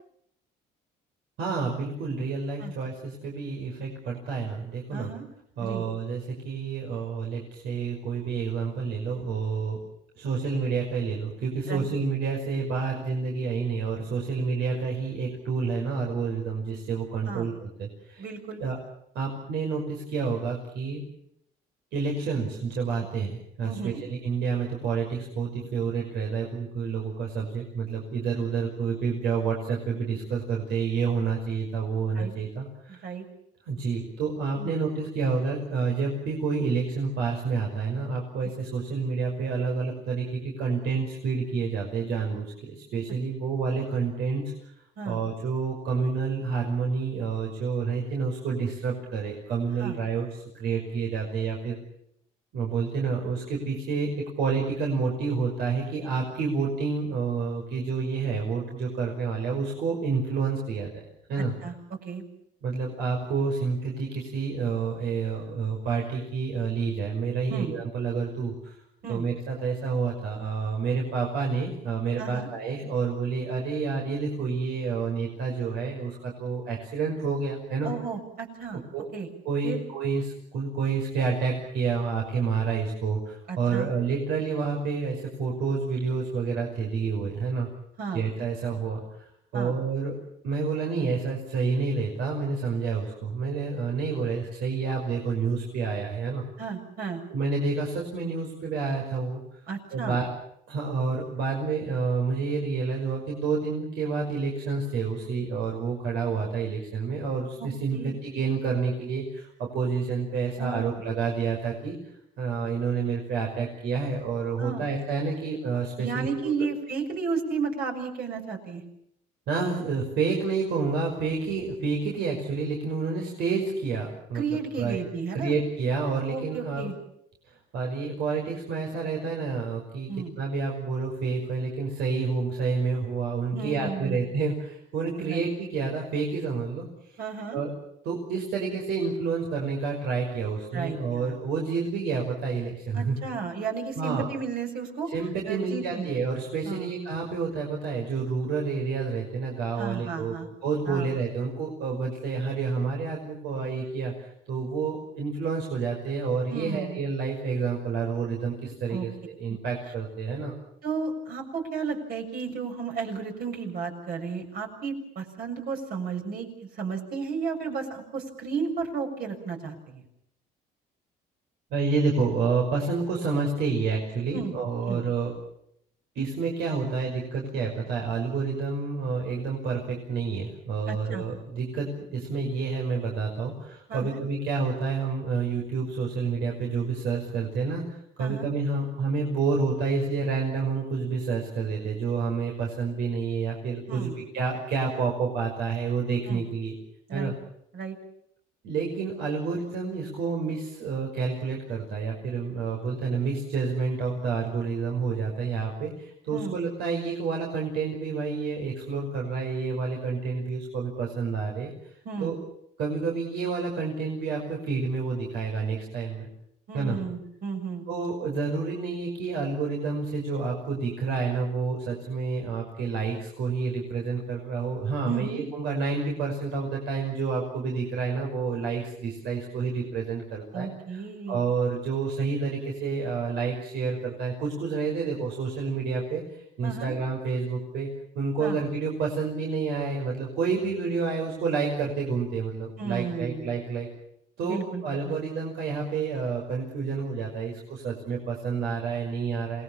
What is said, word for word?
हाँ, बिल्कुल real life हाँ जी। चॉइसेस पे भी इफ़ेक्ट पड़ता है ना। देखो ना हाँ, हाँ। जी। अ, जैसे कि अ, लेट्स से कोई भी एग्ज़ाम्पल ले लो अ, सोशल मीडिया का ही ले लो क्योंकि राइट। सोशल मीडिया से बाहर ज़िंदगी है ही नहीं और सोशल मीडिया का ही एक टूल है ना एल्गोरिदम जिससे वो हाँ, कंट्रोल करते हैं। बिल्कुल। अ, आपने नोटिस किया होगा कि इलेक्शंस जब आते हैं हुँ, हुँ। स्पेशली इंडिया में तो पॉलिटिक्स बहुत ही फेवरेट रहता है कोई कोई लोगों का सब्जेक्ट मतलब इधर-उधर कोई भी जाओ व्हाट्सएप पे भी डिस्कस करते हैं ये होना चाहिए था, वो होना राइट, चाहिए था। राइट। जी, तो हुँ, आपने नोटिस किया होगा अ, जब भी कोई इलेक्शन पास में आता है ना, आपको ऐसे सोशल मीडिया पे अलग-अलग तरीके के कंटेंट्स फीड किए जाते हैं जानबूझ के। स्पेशली वो वाले कंटेंट्स हाँ, अ, जो कम्युनल हार्मनी अ, जो रहती है ना उसको डिसरप्ट करे। कम्युनल हाँ, रायोट्स क्रिएट किए जाते हैं या फिर वो बोलते हैं ना उसके पीछे एक पॉलिटिकल मोटिव होता है कि आपकी वोटिंग अ, की जो ये है वोट जो करने वाला है उसको इन्फ्लुएंस किया जाए, है ना? अच्छा, ओके। मतलब आपको सिंपैथी किसी अ, ए अ, पार्टी की अ, ली जाए। मेरा ही हुँ, एग्ज़ाम्पल अगर दूँ, तो हुँ। मेरे साथ ऐसा हुआ था अ, मेरे पापा ने अ, मेरे हाँ, पास हाँ, आए और बोले, "अरे यार, ये देखो ये अ, नेता जो है उसका तो एक्सीडेंट हो गया।" है ना? ओहो! अच्छा, वो ओके, कोई फिर? कोई इस को कोई इस पे अटैक किया, आके मारा इसको और अच्छा, लिटरली वहाँ पे ऐसे फ़ोटोज़, वीडियोज़ वग़ैरह थे दिए हुए, है ना? हाँ, कि ऐसा-ऐसा हुआ हाँ, और मैं बोला नहीं ऐसा सही नहीं रहता, मैंने समझाया उसको। मैंने अ, नहीं बोला ऐसा सही है आप देखो न्यूज़ पे आया है, है ना? हाँ, हाँ, मैंने देखा सच में न्यूज़ पे भी आया था वो। और अच्छा, बाद हाँ, और बाद में अ, मुझे ये रियलाइज़ हुआ कि दो दिन के बाद इलेक्शंस थे उसी और वो खड़ा हुआ था इलेक्शन में और उसने ओके, सिम्पैथी गेन करने के लिए अपोज़िशन पे ऐसा आरोप ओह! लगा दिया था कि अ, इन्होंने मेरे पे अटैक किया है और हाँ, होता ऐसा है ना कि अ, स्पेशली यानी कि जो ये फेक न्यूज़ थी मतलब आप ये कहना चाहते हैं? हाँ, अ, फेक नहीं कहूँगा, फेक ही फेक ही थी एक्चुअली लेकिन उन्होंने स्टेज किया मतलब क्रिएट की अ, गई थी, है ना? क्रिएट किया और लेकिन ओके, अ, ओके, और ये पॉलिटिक्स में ऐसा रहता है ना कि हुँ, कितना भी आप बोलो फेक है लेकिन सही हो सही में हुआ उनके ही हुँ, हाथ हुँ, में हुँ, रहते हैं। उन्होंने राइट, क्रिएट ही किया था, फेक ही समझ लो। हाँ, हाँ, अ, तो इस तरीके से इन्फ्लुएंस करने का ट्राई किया उसने ट्राई किया। और वो जीत भी गया पता है इलेक्शन। अच्छा, यानी कि हाँ। सिम्पैथी मिलने से उसको अ, सिम्पैथी मिल जीत जाती मिली। है और स्पेशली हाँ, ये कहाँ पे होता है पता है? जो रूरल एरियाज़ रहते हैं ना, गाँव हाँ, वाले हाँ, लोग हाँ, बहुत हाँ, भोले रहते हैं। उनको अ, बोलते हैं अरे! हमारे आदमी को ये किया, तो वो इन्फ्लुएंस हो जाते हैं और ये है हुँ, रियल लाइफ़ एग्ज़ाम्पल एल्गोरिदम किस तरीके ओके। से इम्पैक्ट करते हैं ना? तो आपको क्या लगता है कि जो हम एल्गोरिथम की बात कर रहे हैं, आपकी पसंद को समझने समझते हैं या फिर बस आपको स्क्रीन पर रोक के रखना चाहते हैं? अ, ये देखो अ, पसंद को समझते ही है एक्चुअली हुँ, हुँ, और इसमें क्या होता है दिक्कत क्या है पता है एल्गोरिदम अ, एकदम परफेक्ट नहीं है और अच्छा, अ, दिक्कत इसमें ये है मैं बताता हूँ हाँ, हाँ, कभी-कभी क्या होता है हम अ, यूट्यूब सोशल मीडिया पे जो भी सर्च करते हैं ना हाँ, हाँ, कभी-कभी हम हमें बोर होता है इसलिए रैंडम हम कुछ भी सर्च कर देते हैं जो हमें पसंद भी नहीं है या फिर कुछ हुँ, भी क्या क्या पॉपअप आता है वो हुँ, देखने के लिए है ना राइट, राइट, लेकिन एल्गोरिथम इसको मिस अ, कैलकुलेट करता है या फिर अ, बोलते हैं ना miss judgement of the algorithm हो जाता है यहाँ पे। तो हुँ, उसको लगता है ये वाला कंटेंट भी भाई ये एक्सप्लोर कर रहा है, ये वाले कंटेंट भी उसको अभी पसंद आ रहे हैं। हुँ, तो कभी-कभी ये वाला कंटेंट भी आपके फीड में वो दिखाएगा नेक्स्ट टाइम में, है ना? हुँ, हुँ, हुँ, तो ज़रूरी नहीं है कि एल्गोरिदम से जो आपको दिख रहा है ना, वो सच में आपके लाइक्स को ही रिप्रेज़ेंट कर रहा हो। हाँ, मैं हुँ, ये कहूँगा ninety percent of the time जो आपको भी दिख रहा है ना, वो लाइक्स, डिसलाइक्स को ही रिप्रेज़ेंट करता है। ओके, और जो सही तरीके से अ, लाइक शेयर करता है कुछ-कुछ रहते हैं देखो सोशल मीडिया पे, हाँ, हाँ, इंस्टाग्राम, फ़ेसबुक पे, उनको हाँ, अगर वीडियो पसंद भी नहीं आए मतलब कोई भी वीडियो आए उसको लाइक करते घूमते हैं मतलब लाइक, लाइक, हुँ, लाइक, लाइक। तो बिल्कुल। एल्गोरिदम का यहाँ पे अ, कन्फ्यूज़न हो जाता है, इसको सच में पसंद आ रहा है, नहीं आ रहा है।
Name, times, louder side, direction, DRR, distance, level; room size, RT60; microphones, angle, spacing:
voice 1, 1.4-5.1 5.6-9.8 10.2-18.3 18.6-18.8 19.1-21.0 21.9-33.1 33.7-44.4 45.1-51.8 52.5-54.1 54.4-61.0 61.3-61.5 62.6-68.8 69.1-77.9 78.9-79.1 79.4-87.7 88.1-89.3 89.5-90.1 90.4-96.4 97.3-99.4 99.9-100.3 100.7-111.9 112.4-116.5 119.5-124.4 124.8-125.0 125.3-126.9 127.4-130.1 130.4-137.2 137.5-137.7 138.0-143.2 144.0-144.3 145.1-150.3 150.6-160.5 171.7-175.3 176.1-196.7 197.1-197.3 198.6-212.4 212.8-216.3 216.7-217.0 217.9-231.0 231.3-237.9 238.1-243.9 244.4-249.6, right 5 dB, 80° right, -1 dB, 5.9 m, -29 dB
voice 2, 4.9-5.2 5.6-5.8 11.7-11.9 17.3-17.5 18.2-18.6 23.6-24.0 32.1-32.3 32.9-33.2 34.6-34.7 45.0-45.2 49.8-50.0 61.6-62.2 67.5-67.7 69.0-69.2 72.2-72.5 77.8-78.8 79.1-79.3 79.6-79.8 83.5-83.9 88.0-88.2 89.5-89.7 96.6-97.2 99.7-100.2 107.6-108.2 110.6-110.9 114.6-114.9 116.0-118.8 124.3-125.6 126.3-127.0 130.1-130.3 133.5-134.2 135.2-135.4 137.2-137.6 140.7-141.4 142.9-145.1 145.5-146.1 146.6-146.9 149.8-150.5 150.9-151.1 156.5-157.0 158.9-159.1 159.5-159.6 160.8-170.0 174.3-174.5 174.8-175.0 180.8-181.2 183.9-184.2 188.2-188.5 193.9-194.1 196.3-196.4 197.1-197.3 197.7-198.0 206.3-206.6 212.1-212.3 216.7-217.9 225.1-225.4 230.5-231.4 236.6-236.9 238.4-238.6 242.8-243.5 244.4-245.2, right 5 dB, 65° right, 3 dB, 7.0 m, -33 dB
27.5 x 20.5 x 7.4 m, 0.73 s
cardioid pair, 110°, 17 cm